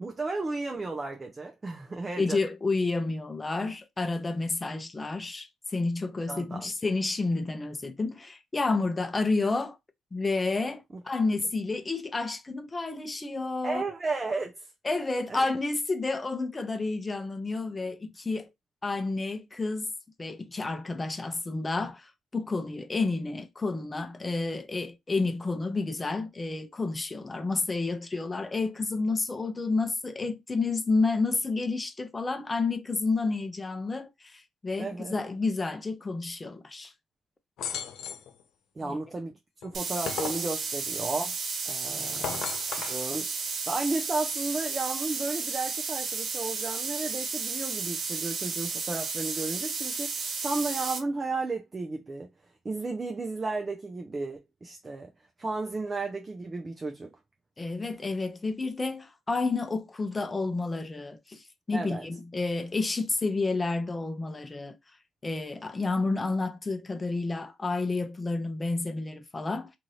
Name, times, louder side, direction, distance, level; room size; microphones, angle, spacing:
voice 1, 0.0-2.4 6.3-6.7 10.9-11.0 13.6-14.7 15.3-15.4 34.8-35.1 38.8-41.4 41.7-42.4 42.7-52.3 52.6-55.1 55.4-57.2 61.7-62.0, right 3 dB, 30° right, 0.6 m, -34 dB
voice 2, 2.2-9.8 10.1-13.8 14.8-18.5 18.8-19.9 20.2-36.9 38.8-39.0 41.9-42.4 57.6-64.8 65.2-69.8, left 3 dB, 25° left, 0.6 m, -30 dB
sound 1, 37.6-38.3 39.6-40.5 42.0-43.0, left 8 dB, 80° left, 0.5 m, -35 dB
sound 2, 39.7-51.0, right 4 dB, 60° right, 0.8 m, -33 dB
2.7 x 2.6 x 3.1 m
cardioid pair, 90°, 0 cm